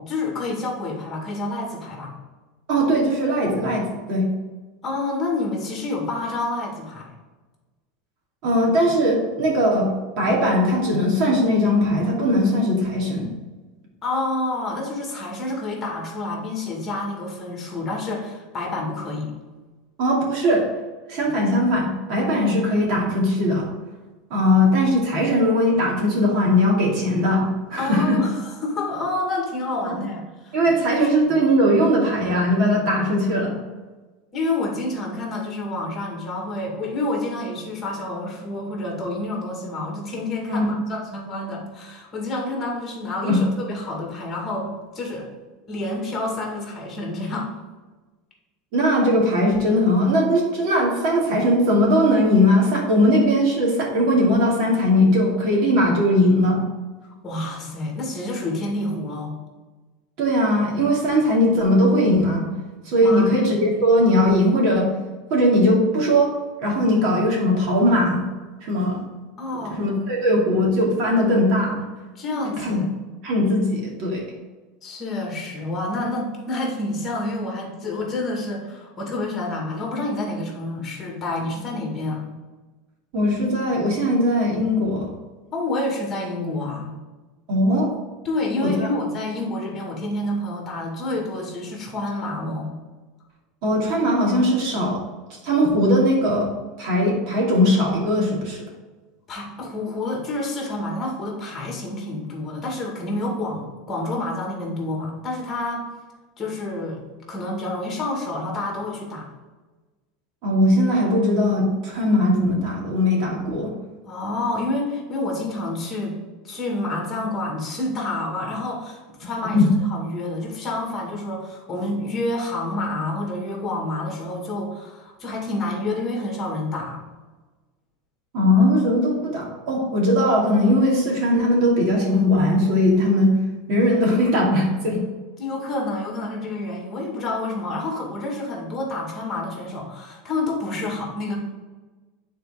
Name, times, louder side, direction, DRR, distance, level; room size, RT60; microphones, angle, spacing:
voice 1, 0.0-2.1 4.8-7.1 14.0-19.3 27.8-30.6 30.9-31.4 34.3-45.3 45.7-47.5 57.2-59.4 63.0-63.7 69.4-70.0 72.2-72.9 74.8-82.3 85.5-86.9 88.2-92.7 99.3-105.9 106.4-107.0 107.3-109.3 114.0-116.2 116.4-127.0 135.4-141.3, left 2 dB, 20° left, 0 dB, 1.9 m, -28 dB
voice 2, 2.7-4.3 8.4-9.9 10.2-13.3 20.0-20.7 21.1-23.7 24.3-28.2 29.8-30.0 30.5-33.5 40.5-40.7 43.2-43.4 48.7-56.6 60.2-62.5 62.8-64.9 65.3-66.3 66.6-68.2 68.6-69.0 69.8-71.8 72.6-72.8 73.2-74.2 83.1-85.1 87.5-87.9 88.6-88.9 93.6-95.0 95.4-96.5 96.8-98.6 110.4-113.7 119.5-119.7 128.3-133.4 133.7-135.0, left 1 dB, 50° right, -2 dB, 2.4 m, -19 dB
9.2 x 4.4 x 3.7 m, 1.2 s
supercardioid pair, 160°, 0 cm